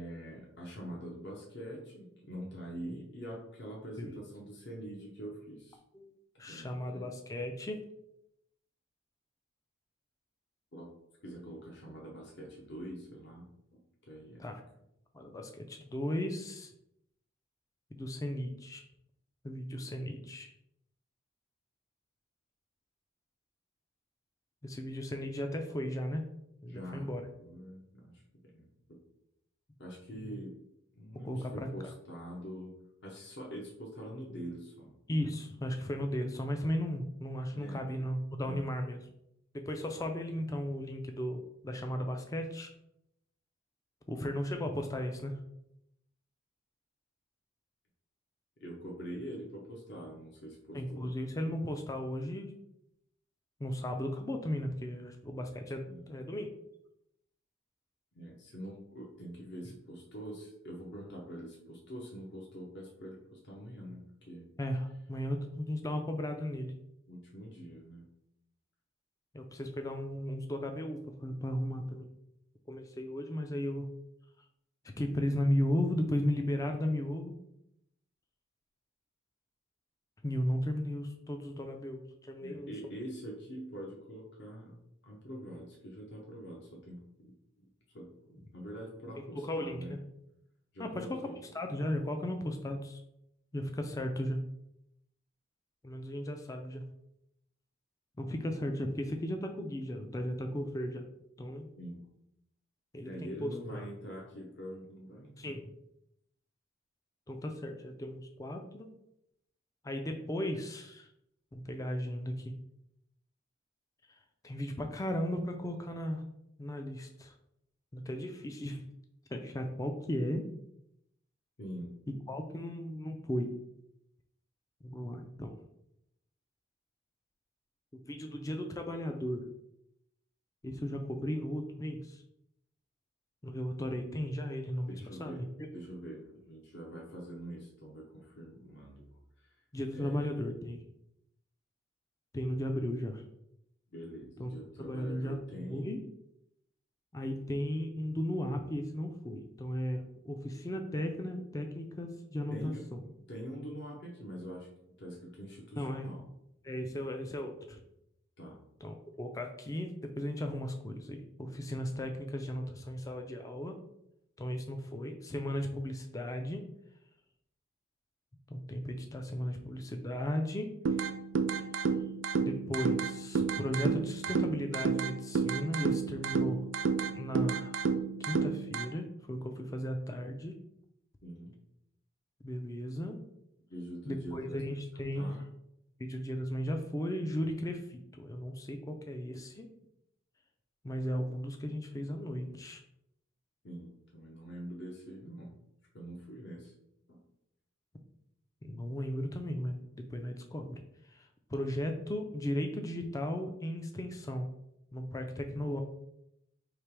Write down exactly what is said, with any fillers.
A chamada do basquete, não tá aí, e aquela apresentação do CENID que eu fiz. Chamada basquete. Se quiser colocar chamada basquete dois, sei lá. Que aí é... Tá. Chamada basquete dois. E do CENID. Vídeo CENID. Esse vídeo CENID já até foi, já, né? Já, já foi embora. Acho que... Acho que... Vou colocar pra cá. Postado... Acho que só, eles postaram no deles só. Isso, acho que foi no deles só, mas também não, não acho que não é. cabe não, o da Unimar mesmo. Depois só sobe ali então o link do, da chamada basquete. O Fernão chegou a postar isso, né? Eu cobrei ele pra postar, não sei se postou. Inclusive, se ele não postar hoje, no sábado acabou também, né? Porque o basquete é, é domingo. É, se não, tem que ver se postou, se, eu vou perguntar pra ele se postou, se não postou eu peço pra ele postar amanhã, né? Porque... É, amanhã a gente dá uma cobrada nele. Último dia, né? Eu preciso pegar um, uns do H B U pra, pra arrumar também. Eu comecei hoje, mas aí eu fiquei preso na Miovo, depois me liberaram da Miovo. E eu não terminei os, todos os do H B U. Terminei e, só... Esse aqui pode colocar aprovados, que já tá aprovado, só tem... Só, na verdade, para tem que colocar o link, né? né? Ah, pode colocar postado já, já coloca não postados. Já fica certo já. Pelo menos a gente já sabe já. Não fica certo já, porque esse aqui já tá com o Gui já, tá, já tá com o Fer já. Então, sim. Ele e tem que postar. Vai entrar aqui pra... Sim. Então tá certo, já temos quatro. Aí depois, vou pegar a agenda aqui. Tem vídeo pra caramba pra colocar na, na lista. Até difícil de achar qual que é. Sim. E qual que não, não foi. Vamos lá, então. O vídeo do Dia do Trabalhador. Esse eu já cobrei no outro mês. No relatório aí tem já ele no mês passado? Deixa eu ver. A gente já vai fazendo isso, então vai confirmando. Dia do é... Trabalhador tem. Tem no de abril já. Beleza. Então o trabalhador já tem. Aí tem um do NUAP, esse não foi. Então é Oficina Técnica, Técnicas de Anotação. Tem, tem um do NUAP aqui, mas eu acho que tá escrito institucional. Não, é, é, esse, é, esse é outro. Tá. Então vou colocar aqui, depois a gente arruma as cores aí. Oficinas Técnicas de Anotação em Sala de Aula. Então esse não foi. Semana de Publicidade. Então tem para editar Semana de Publicidade. Depois, Projeto de Sustentabilidade da Medicina. Esse terminou na quinta-feira. Foi o que eu fui fazer à tarde. Uhum. Beleza. Depois a gente tem vídeo do Dia das Mães já foi. Júri Crefito. Eu não sei qual que é esse, mas é algum dos que a gente fez à noite. Sim, também não lembro desse aí, não. Acho que eu não fui nesse. Não lembro também, mas depois nós descobre. Projeto Direito Digital em Extensão, no Parque Tecnológico.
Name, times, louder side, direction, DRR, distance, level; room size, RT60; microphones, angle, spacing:
voice 1, 0.0-5.8 6.5-7.1 10.7-10.9 11.2-13.8 14.1-14.5 26.6-27.1 27.4-28.2 28.5-29.0 29.8-30.6 31.0-32.8 33.0-34.9 37.5-37.9 38.4-38.7 48.6-51.1 55.9-56.1 58.1-64.5 67.1-68.0 82.4-84.8 85.0-87.3 87.9-89.9 90.7-91.4 101.8-102.0 103.0-105.6 121.6-121.9 134.8-135.4 135.7-139.1 139.9-140.5 143.9-145.9 152.5-152.8 153.3-154.7 155.0-156.2 158.4-158.6 181.2-181.6 183.7-184.8 185.1-185.5 193.6-195.5 195.9-196.7 197.1-197.2, equal, 55° left, -2 dB, 0.8 m, -45 dB
voice 2, 6.4-7.8 14.4-14.6 15.1-16.7 17.9-18.9 19.4-20.5 24.6-26.2 26.6-27.2 30.1-30.4 31.2-31.7 35.1-39.0 39.5-42.7 44.1-45.4 50.7-52.5 53.6-56.5 64.6-66.7 69.3-72.1 72.7-73.9 75.0-77.3 80.2-82.7 89.2-90.0 90.8-91.2 91.5-93.0 93.5-94.4 95.8-96.8 98.2-101.1 101.4-101.7 102.9-103.8 105.4-105.7 107.3-108.9 109.8-111.1 111.5-112.5 114.4-116.2 116.6-117.3 117.9-118.8 119.3-120.5 122.3-123.5 124.8-125.6 127.9-129.4 130.6-132.2 133.4-135.7 139.7-140.8 142.3-143.2 144.4-144.5 144.8-146.0 147.1-153.0 155.8-156.1 156.6-157.8 158.8-163.8 164.4-166.6 168.5-170.7 171.0-171.1 172.4-176.6 177.1-177.8 178.3-180.5 182.4-183.2 184.1-185.3 186.0-189.7 190.8-192.8 198.6-200.8 201.1-204.5 204.9-205.8, equal, 15° left, 5 dB, 0.3 m, -36 dB
sound 1, 170.9-178.9, right 5 dB, 60° right, 0.4 m, -31 dB
3.2 x 2.9 x 4.6 m, 0.80 s
head